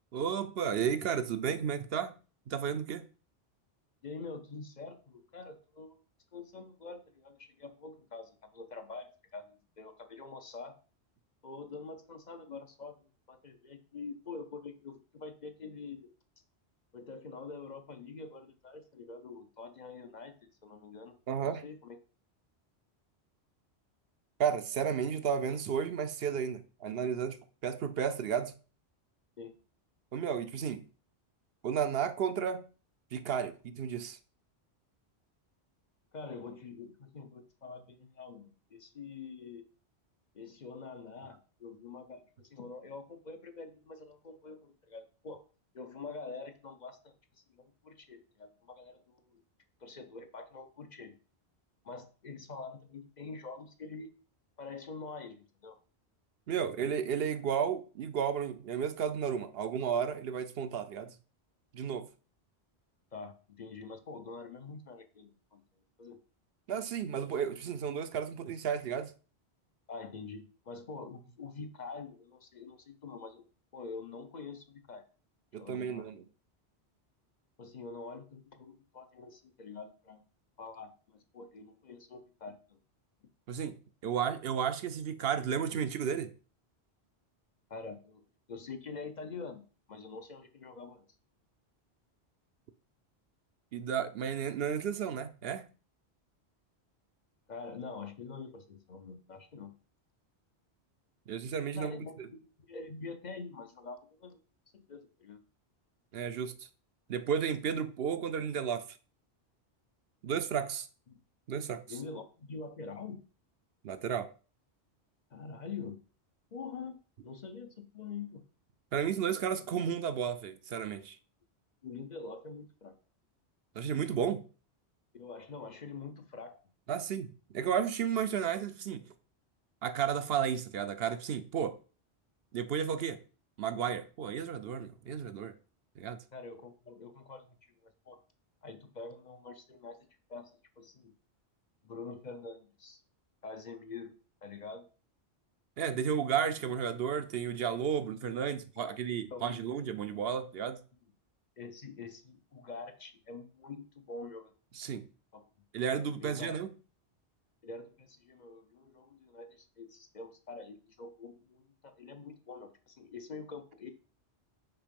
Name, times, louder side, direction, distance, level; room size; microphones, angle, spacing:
voice 1, 0.1-2.2 2.5-3.1 21.3-21.6 24.4-28.6 30.1-30.9 31.6-32.7 33.1-34.2 56.5-61.2 61.7-62.1 66.7-69.1 75.5-76.2 83.5-86.3 93.7-95.7 101.3-102.0 106.1-106.7 107.1-108.9 110.2-110.9 111.5-111.8 113.8-114.3 118.9-121.2 123.8-124.4 126.9-129.1 129.8-131.8 132.5-133.2 133.6-135.5 136.0-136.2 145.8-150.8 154.7-155.1 155.7-156.7, right 8 dB, 70° right, 0.8 m, -33 dB
voice 2, 4.0-6.0 6.3-10.8 11.4-16.1 16.9-22.0 29.4-29.6 36.1-39.7 40.3-45.4 45.7-47.1 47.5-49.4 49.8-51.2 51.8-54.1 54.6-55.8 63.1-65.6 66.0-66.2 69.9-73.5 73.7-75.0 75.6-76.1 77.6-80.2 80.6-82.8 87.7-91.1 97.5-99.7 101.7-104.4 104.7-105.4 111.1-111.2 111.9-113.2 115.3-116.0 116.5-117.0 117.2-118.4 121.8-123.0 125.1-126.6 136.3-137.6 137.8-138.2 138.6-141.1 141.8-143.0 143.4-144.1 144.4-144.9 148.9-149.0 149.3-149.6 151.6-154.5 155.3-155.4 156.2-156.6 157.6-163.9, left 4 dB, 45° left, 0.8 m, -46 dB
5.9 x 4.7 x 5.2 m
omnidirectional pair, 1.1 m